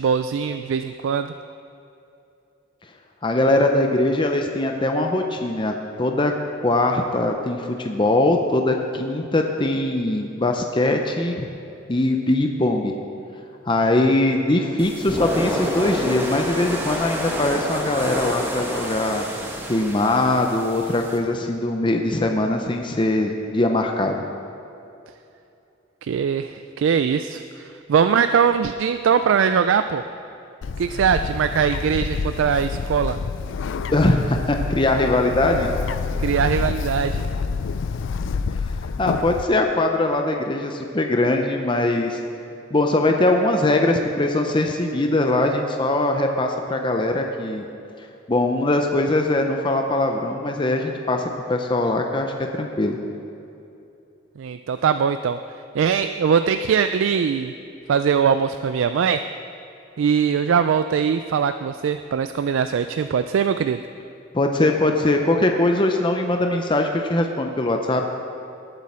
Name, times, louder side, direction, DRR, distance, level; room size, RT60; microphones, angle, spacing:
voice 1, 0.0-1.3 26.0-30.1 30.8-33.2 36.2-37.2 54.4-55.4 55.7-57.5 57.9-59.2 60.0-63.8, right 7 dB, 80° right, 10 dB, 0.3 m, -21 dB
voice 2, 3.2-6.3 6.6-11.5 11.9-12.9 13.6-19.2 19.7-24.2 33.9-35.7 38.6-38.7 39.0-42.2 42.7-47.6 48.3-53.0 64.3-68.1, left 2 dB, 25° left, 3 dB, 0.6 m, -21 dB
Strong winds sound effect, 14.8-21.2, equal, 10° right, 1.2 m, -29 dB
Bird, 30.6-39.4, left 5 dB, 75° left, 0.4 m, -28 dB
18.5 x 7.4 x 4.4 m, 2.7 s
head